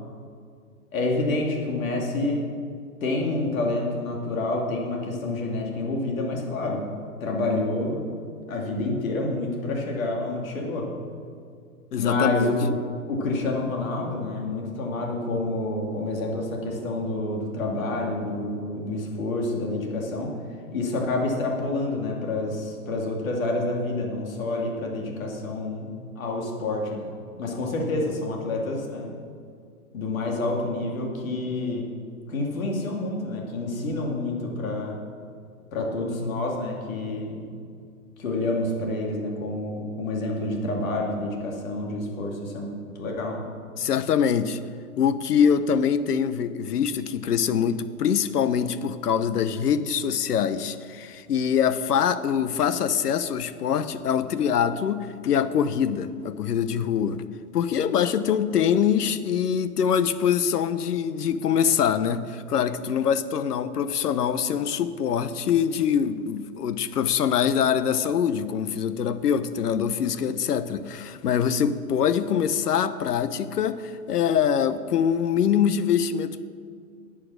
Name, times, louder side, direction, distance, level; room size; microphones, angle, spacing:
voice 1, 0.9-2.5 3.0-6.9 7.2-8.1 8.5-10.9 12.0-12.7 13.1-20.4 20.7-27.1 27.4-29.1 29.9-31.9 32.3-35.0 35.7-37.5 38.2-43.5, left 2 dB, 60° left, 2.6 m, -28 dB
voice 2, 11.9-12.5 43.8-44.6 45.0-57.2 57.5-76.4, left 8 dB, 85° left, 0.8 m, -24 dB
10.0 x 8.7 x 6.1 m
hypercardioid pair, 150°, 46 cm